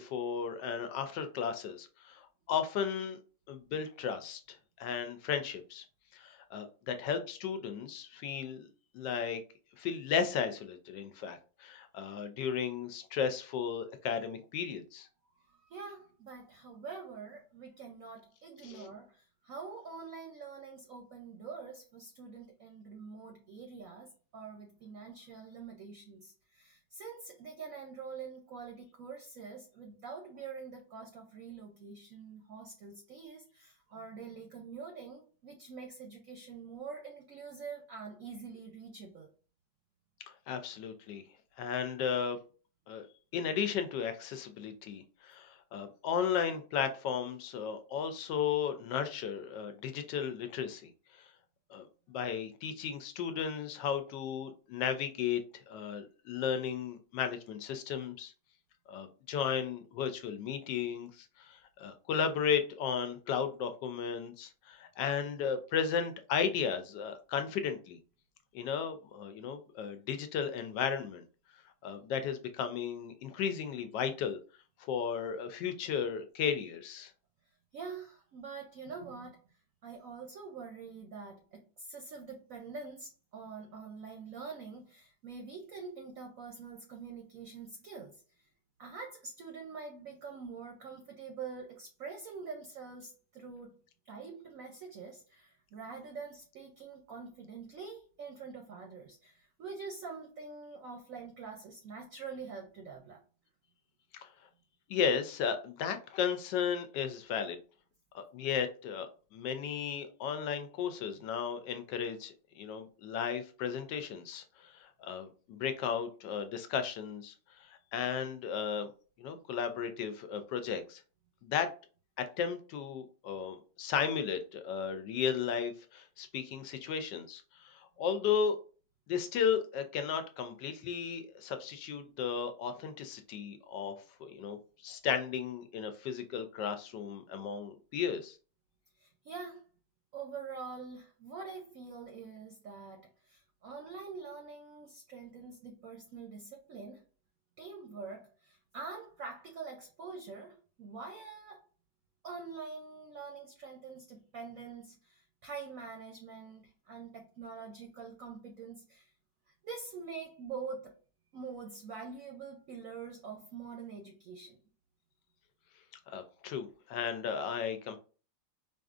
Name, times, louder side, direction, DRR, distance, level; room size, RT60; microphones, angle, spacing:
voice 1, 0.0-3.2 3.5-5.8 6.1-8.7 8.9-9.4 9.8-15.1 18.6-18.9 40.5-41.2 41.6-42.4 42.9-43.1 43.3-50.9 51.7-55.4 55.7-58.3 58.9-68.0 68.5-71.2 71.8-74.4 74.9-77.1 104.2-104.3 104.9-107.6 108.1-117.3 117.6-118.9 119.2-121.0 121.4-121.7 122.2-128.6 129.1-138.4 166.1-168.0, left 7 dB, 75° left, 8 dB, 1.2 m, -35 dB
voice 2, 15.5-39.3 77.7-79.4 79.8-88.5 88.8-93.8 94.1-103.2 139.0-139.6 140.1-147.0 147.6-151.6 152.2-159.1 159.6-160.9 161.3-164.6, right 5 dB, 65° right, 2 dB, 0.9 m, -45 dB
4.7 x 2.6 x 2.4 m, 0.37 s
omnidirectional pair, 2.0 m